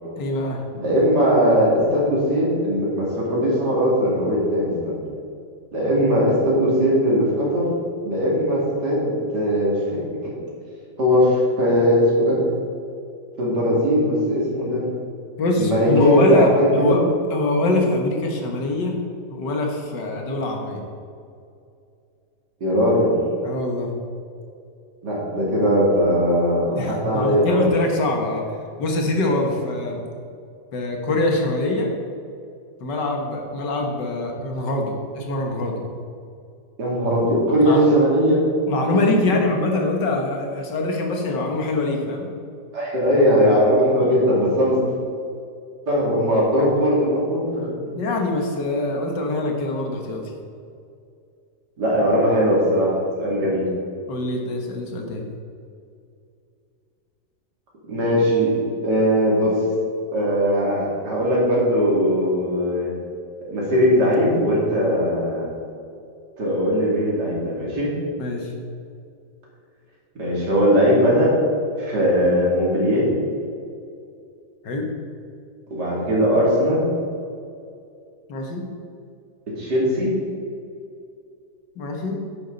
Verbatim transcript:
ايه بقى؟ لا اما استاد لوسيل اللي بس ما تقوليش إن هو دوت لان هو التاني استاد، لا اما استاد لوسيل اللي في قطر، لا اما استاد آه، مش فاكر. هو في اسمه ده في البرازيل بس اسمه ده بص، هو ماريكانا ده او ولا حاجه كده. هو هو ولا في امريكا الشماليه ولا في دوله عربيه. يا راجل. اه والله. لا ده كده انت عدى ما عشان كده عليا قلت لك بقى. صعب. اه بص يا سيدي، هو في في كوريا الشماليه، في ملعب ملعب آه، رمغاضو، اسمه رمغاضو. يا نهار ابيض، كوريا مع الشماليه. معلومه ليك يعني، عامه انا قلت آه، سؤال رخم بس هي معلومه حلوه ليك، فاهم؟ ايوه ايوه، هي معلومه حلوه جدا بس انا مستغرب هم ابطال الكوره دول اصلا. يعني بس آه، قلت اقولها لك كده برضه احتياطي. لا هي معلومه حلوه بصراحه، سؤال جميل. قول لي ده، اسالني سؤال تاني. ماشي. آه بص، آه هقول لك برضو آه، مسيرة لعيب وانت تقول لي مين اللعيب ده، ماشي. ماشي. ماشي، هو اللعيب بدأ في مونبلييه، حلو. وبعد كده أرسنال، ماشي. تشيلسي، ماشي.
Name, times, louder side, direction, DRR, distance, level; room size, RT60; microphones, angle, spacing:
voice 1, 0.2-0.7 15.4-17.0 17.3-19.0 19.3-20.9 23.4-23.9 26.7-28.4 28.8-30.0 30.7-31.9 32.8-35.8 37.6-37.9 38.7-42.3 47.9-50.2 54.1-55.3 68.2-68.5 74.6-74.9 78.3-78.6 81.8-82.2, left 2 dB, 75° left, 2 dB, 2.0 m, -24 dB
voice 2, 0.8-5.0 5.7-7.7 8.0-10.0 11.0-12.4 13.4-14.9 15.6-17.0 22.6-23.2 25.0-27.7 36.8-38.4 38.9-39.1 42.7-44.8 45.9-47.7 51.8-53.6 57.9-58.5 58.8-59.6 60.1-62.9 63.4-65.5 66.4-67.9 70.2-71.4 71.8-73.1 75.7-76.9 79.6-80.1, equal, 65° right, -5 dB, 3.4 m, -19 dB
10.5 x 8.6 x 4.0 m, 2.4 s
omnidirectional pair, 1.9 m